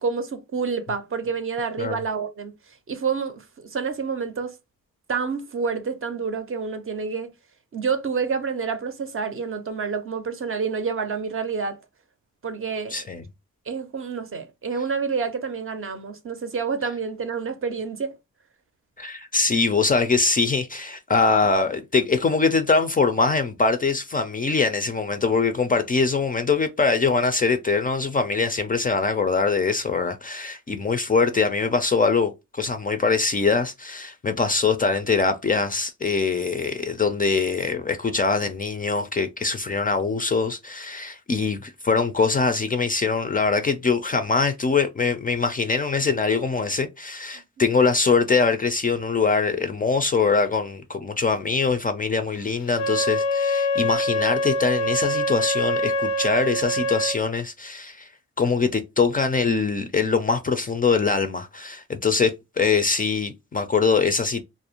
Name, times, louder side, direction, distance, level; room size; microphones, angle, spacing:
voice 1, 0.0-2.5 2.9-4.6 5.1-7.3 7.7-11.8 12.4-13.1 13.7-18.1 47.3-47.7, right 5 dB, 40° right, 0.6 m, -28 dB
voice 2, 12.9-13.2 19.0-58.1 58.4-64.4, left 4 dB, 25° left, 0.4 m, -23 dB
Wind instrument woodwind instrument, 52.7-57.2, equal, 90° left, 0.5 m, -24 dB
2.4 x 2.0 x 2.8 m
cardioid pair, 70°, 34 cm